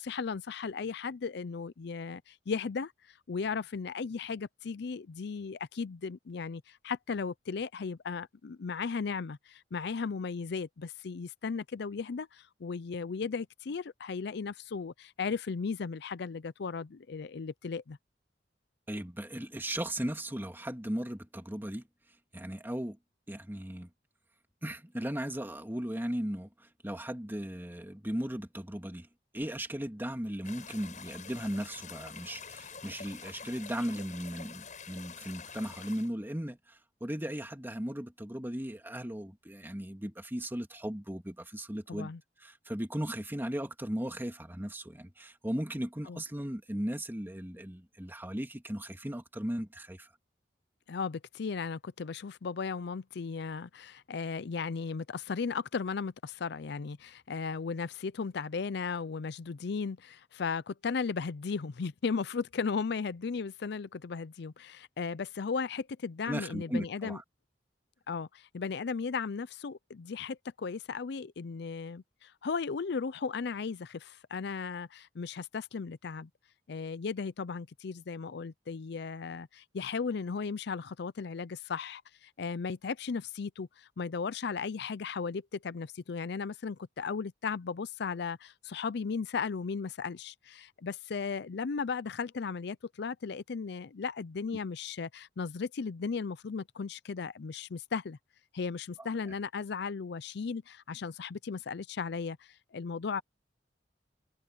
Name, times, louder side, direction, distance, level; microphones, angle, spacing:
voice 1, 0.0-18.0 41.9-42.2 46.1-46.2 50.9-67.2 68.1-76.3 76.7-98.2 98.5-103.2, left 5 dB, 65° left, 0.5 m, -36 dB
voice 2, 18.9-21.9 22.3-23.0 23.3-23.9 24.6-29.1 29.3-42.1 42.4-50.1 66.2-67.2 99.0-99.1, equal, 10° right, 2.1 m, -37 dB
sound 1, 30.4-36.1, left 6 dB, 45° left, 7.7 m, -47 dB
head